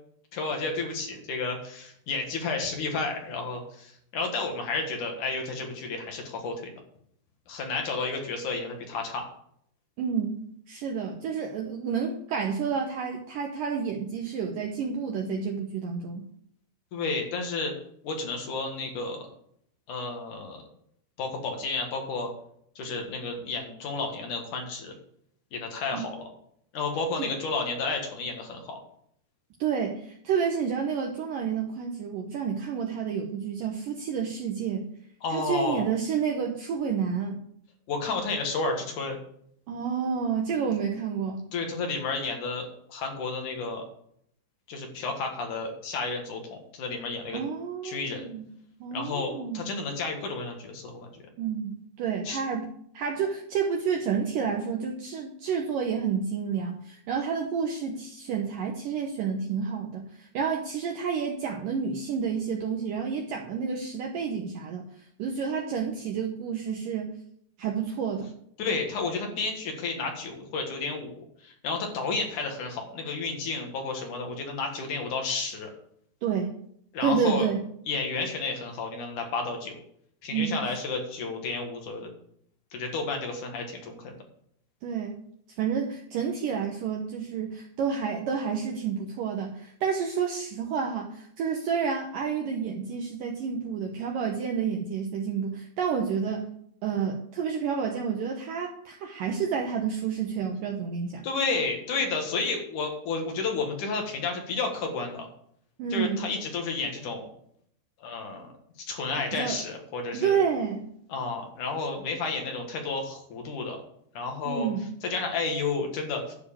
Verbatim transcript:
陈宝剑对不起，这个演技派、实力派，然后，然后，但我们还是觉得，哎呦，在这部剧里还是拖后腿的，很难找到一个角色演的比他差。嗯，是的，就是呃能感受到他他他的演技是有在进步的，在这部剧当中。对，但是我只能说那个，呃，包括宝剑啊，包括就是那个演中老年那个宽直演的太好了，然后包括那个中老年的爱纯演的很好。对，特别是你知道那个中老年的宽直，我不知道你看过他的有部剧叫《夫妻的世界》，他居然演的哦，是那个出轨男。我看过他演的《首尔之春》，哦，这个我没看过。对，他在里面演的韩国的那个就是朴卡卡的下一任总统，他在里面演了一个军哦人，然后他哦，真的能驾驭各种各样的角色，我感觉。嗯，对，他还他就这部剧整体来说，就制制作也很精良，然后他的故事选材其实也选的挺好的，然后其实他也讲了女性的一些东西，然后也讲了那个时代背景啥的，我就觉得他整体这个故事是还不错的。对他，我觉得他编剧可以拿九或者九点五，然后他导演拍的很好，那个运镜包括什么的，我觉得拿九点五到十，对，对然后对对，演员选的也很好，我觉得拿八到九，平均下来是嗯。个九点五左右的，我觉得豆瓣这个分还是挺中肯的。对，反正整体来说就是都还都还是挺不错的。但是说实话哈，就是虽然 I U 的演技是在进步的，朴宝剑的演技也是在进步，但我觉得呃，特别是朴宝剑，我觉得他他还是在他的舒适圈，我不知道怎么跟你讲。对对的，所以我我我觉得我们对他的评价是比较客观的，就是他一嗯，直都是演这种，呃，纯爱比较战士或者是对，啊，然后没法演那种太多弧度的，然后再嗯。加上 I U 真的。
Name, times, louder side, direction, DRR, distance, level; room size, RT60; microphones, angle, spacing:
voice 1, 0.3-6.7 7.5-9.2 16.9-17.7 18.0-19.2 19.9-20.6 21.2-22.3 22.8-24.9 25.5-26.3 26.7-28.8 35.2-35.8 37.9-39.2 41.5-43.8 44.7-47.4 47.8-48.3 48.9-51.1 52.3-52.4 68.6-75.7 76.9-77.5 77.9-79.7 80.2-82.1 82.7-84.1 101.2-105.3 105.9-107.3 108.0-108.5 108.9-110.4 111.1-113.8 114.1-114.7 115.0-116.3, left 4 dB, 55° left, 2 dB, 2.7 m, -31 dB
voice 2, 10.0-16.3 25.9-26.1 27.2-27.3 29.6-34.9 35.3-37.4 39.7-41.4 47.3-48.5 48.8-49.6 51.4-64.9 65.2-67.1 67.6-68.3 76.2-76.5 77.0-77.6 80.3-80.6 84.8-85.2 85.6-96.5 96.8-101.3 105.8-106.3 109.3-109.6 110.1-110.9 114.5-115.0, right 6 dB, 85° right, 2 dB, 1.9 m, -30 dB
12.0 x 5.0 x 8.5 m, 0.68 s
omnidirectional pair, 5.3 m